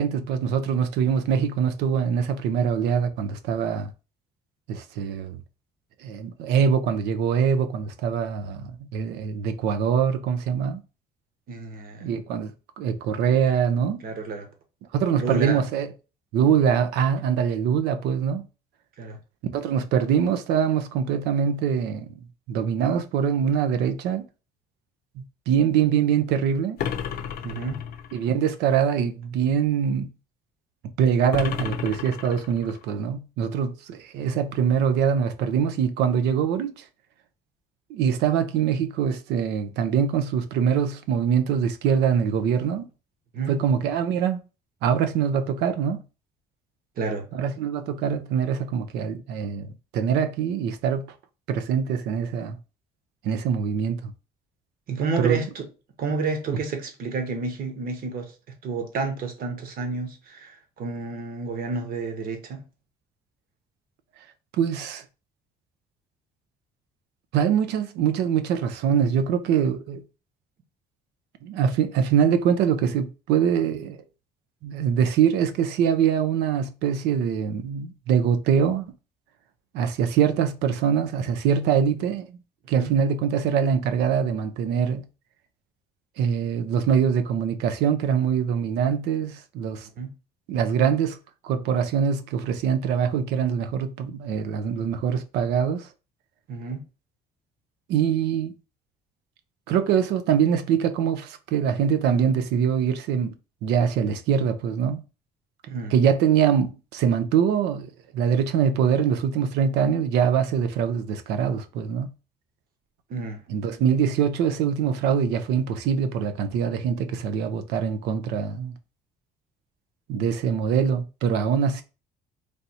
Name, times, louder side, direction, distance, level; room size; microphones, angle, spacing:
voice 1, 0.0-3.9 4.7-5.4 6.0-10.8 12.0-14.0 14.9-15.9 16.3-18.4 19.5-22.1 22.5-24.3 25.2-26.8 28.1-30.1 31.0-36.8 37.9-42.9 43.5-44.4 44.8-46.0 47.3-51.1 51.5-52.6 53.2-54.1 55.2-55.4 64.6-65.0 67.3-70.0 71.4-74.0 74.6-78.9 79.7-82.4 82.7-85.0 86.2-89.9 90.5-91.2 91.4-95.9 97.9-98.5 99.7-103.3 103.6-105.0 105.9-112.1 113.5-118.7 120.1-121.8, right 7 dB, 85° right, 0.6 m, -23 dB
voice 2, 11.5-12.1 14.0-14.5 15.2-15.6 16.4-16.5 19.0-19.2 27.4-27.8 43.3-43.6 47.0-47.3 54.9-55.6 56.0-58.3 58.6-62.6 82.7-82.9 90.0-90.1 96.5-96.8 105.7-105.9 113.1-113.4, right 4 dB, 60° right, 1.2 m, -30 dB
sound 1, 26.8-28.2 31.3-32.8, left 8 dB, 65° left, 0.5 m, -32 dB
3.4 x 2.7 x 4.2 m
cardioid pair, 110°, 17 cm